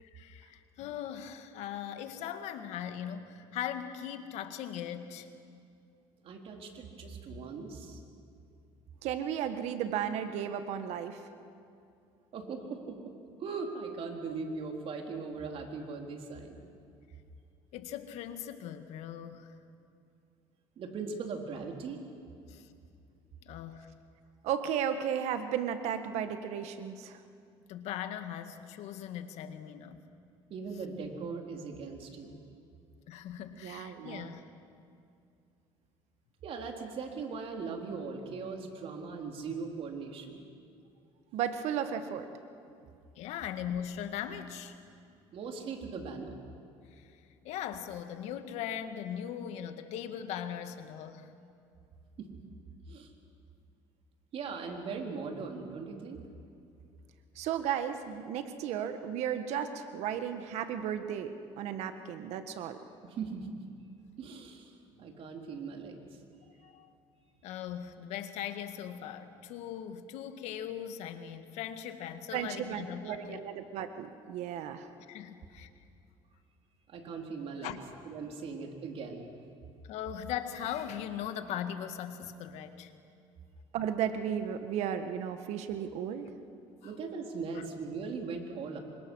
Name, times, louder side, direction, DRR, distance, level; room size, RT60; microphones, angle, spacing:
voice 1, 0.0-5.3 17.7-19.5 22.5-22.7 23.4-23.9 27.7-30.0 33.1-34.4 43.2-44.7 46.9-51.3 66.6-66.9 67.4-73.4 75.1-75.7 77.6-77.8 79.9-82.9 86.8-86.9 87.5-87.7, left 9 dB, 75° left, 8 dB, 1.8 m, -39 dB
voice 2, 6.2-8.0 12.3-13.1 13.4-16.7 20.8-22.0 30.5-32.4 36.4-40.4 45.3-46.4 52.2-52.3 52.9-53.1 54.3-56.2 63.0-63.6 64.2-64.7 65.0-66.1 76.9-77.8 78.1-79.3 86.8-88.8, right 4 dB, 55° right, 2 dB, 3.9 m, -39 dB
voice 3, 9.0-11.2 24.4-27.2 33.6-34.3 41.3-42.3 57.3-62.8 72.3-74.9 83.7-86.3, right 9 dB, 75° right, 8 dB, 1.5 m, -34 dB
26.5 x 25.0 x 6.4 m, 2.5 s
supercardioid pair, 95°, 11 cm